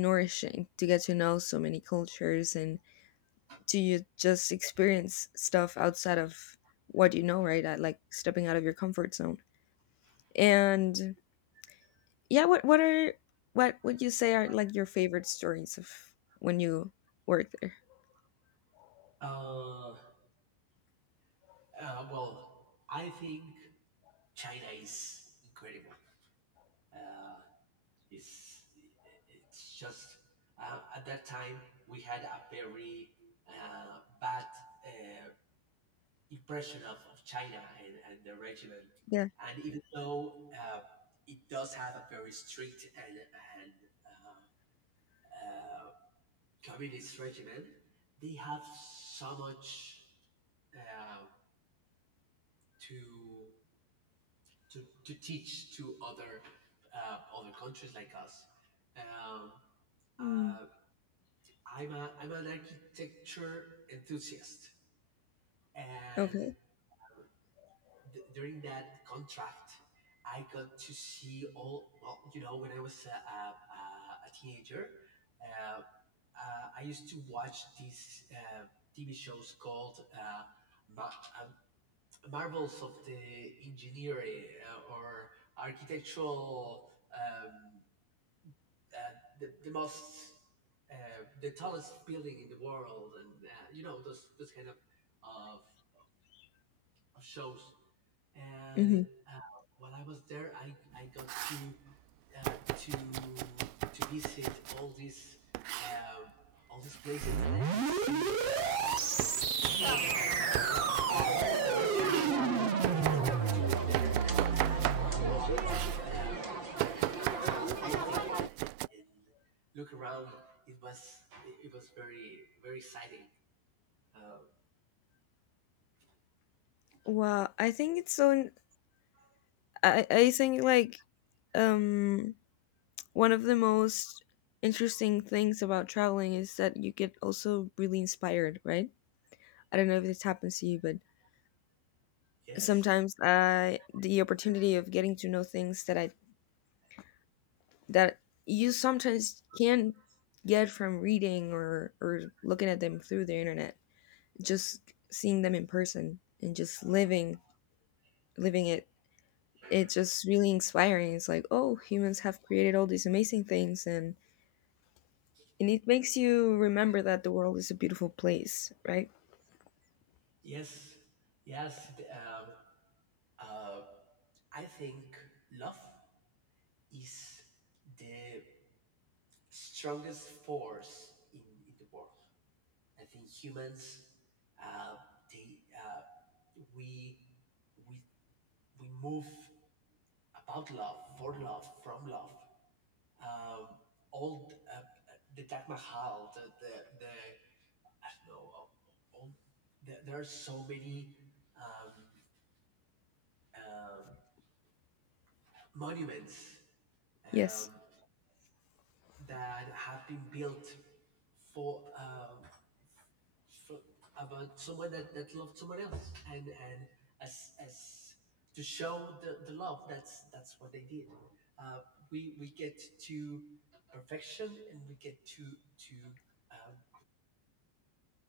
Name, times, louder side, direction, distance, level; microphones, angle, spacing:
voice 1, 0.0-2.8 3.7-6.5 6.9-9.4 10.4-11.1 12.3-13.2 13.6-16.0 16.4-16.9 17.3-17.7 39.1-39.3 60.2-60.6 66.2-66.5 98.8-99.1 127.1-128.5 129.8-131.0 131.5-132.3 133.2-134.2 134.6-138.9 139.7-141.0 142.6-146.1 147.9-148.2 148.5-149.9 150.4-153.7 154.4-154.8 155.1-157.4 158.4-158.8 159.7-164.2 165.6-169.1 207.3-207.7, left 18 dB, 85° left, 3.3 m, -30 dB
voice 2, 19.2-20.3 21.7-23.8 24.4-26.3 26.9-27.6 28.1-35.4 36.3-39.0 39.4-44.5 45.2-46.1 46.6-50.3 50.7-51.5 52.8-53.6 54.5-58.7 59.0-59.7 60.2-60.9 61.4-64.9 65.7-66.6 67.0-67.3 68.0-76.1 76.3-81.7 82.2-87.8 88.4-88.5 88.9-90.5 90.9-96.1 97.1-97.9 98.3-102.0 102.3-113.2 113.5-119.3 119.7-123.4 124.1-124.5 126.9-127.0 127.3-127.4 129.1-129.4 131.5-131.9 134.7-135.1 142.4-143.0 143.8-143.9 144.4-144.7 148.8-149.1 149.5-149.6 151.7-151.8 156.8-157.2 158.0-158.2 159.6-159.9 161.8-161.9 162.5-162.6 165.3-165.5 166.7-166.9 170.4-171.1 171.5-172.9 173.4-174.2 174.5-176.1 176.9-177.6 177.9-178.7 179.5-182.3 183.0-184.2 184.6-187.4 187.8-188.1 188.7-189.7 190.3-192.7 193.2-197.7 198.0-198.7 199.1-199.4 199.8-202.3 203.5-204.3 205.5-206.7 207.2-208.1 209.2-211.1 211.4-212.7 212.9-213.1 213.5-218.2 218.5-226.2 226.5-227.0, right 3 dB, 60° right, 10.0 m, -46 dB
Domestic sounds home sounds, 100.9-101.7 102.4-104.9 105.5-106.0 106.8-107.5 107.8-111.6 112.0-115.3 115.6-116.0 116.8-118.9, right 20 dB, 85° right, 2.9 m, -38 dB
sound 1, 107.2-116.4, right 6 dB, 40° right, 2.8 m, -32 dB
sound 2, 109.8-118.5, right 3 dB, 25° right, 5.4 m, -37 dB
omnidirectional pair, 5.3 m